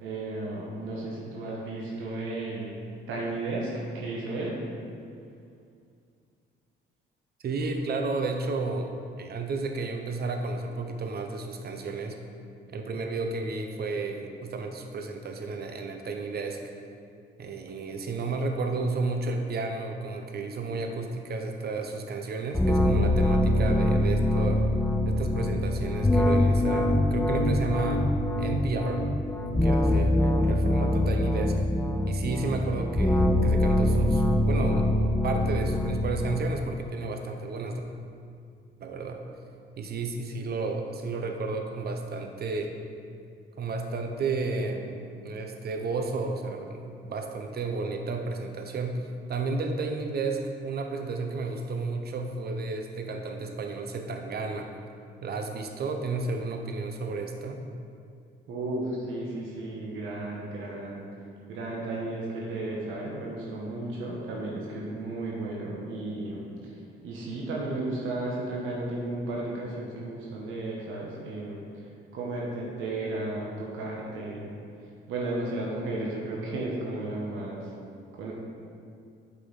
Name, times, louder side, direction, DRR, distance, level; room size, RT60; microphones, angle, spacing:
voice 1, 0.0-2.7 3.1-4.5 58.5-61.1 61.5-66.7 67.0-71.8 72.1-74.5 75.1-77.7 78.2-78.3, right 2 dB, 85° right, -4 dB, 1.3 m, -34 dB
voice 2, 7.4-12.2 12.7-16.6 17.4-24.7 25.1-28.1 28.4-29.0 29.5-31.6 32.1-34.9 35.2-37.8 38.8-39.2 39.8-42.7 43.6-49.0 49.3-54.7 55.2-57.6, right 3 dB, 50° right, 4 dB, 0.9 m, -32 dB
sound 1, 22.5-36.4, left 1 dB, 10° left, 0.5 m, -24 dB
8.2 x 5.5 x 4.1 m, 2.4 s
cardioid pair, 90°, 20 cm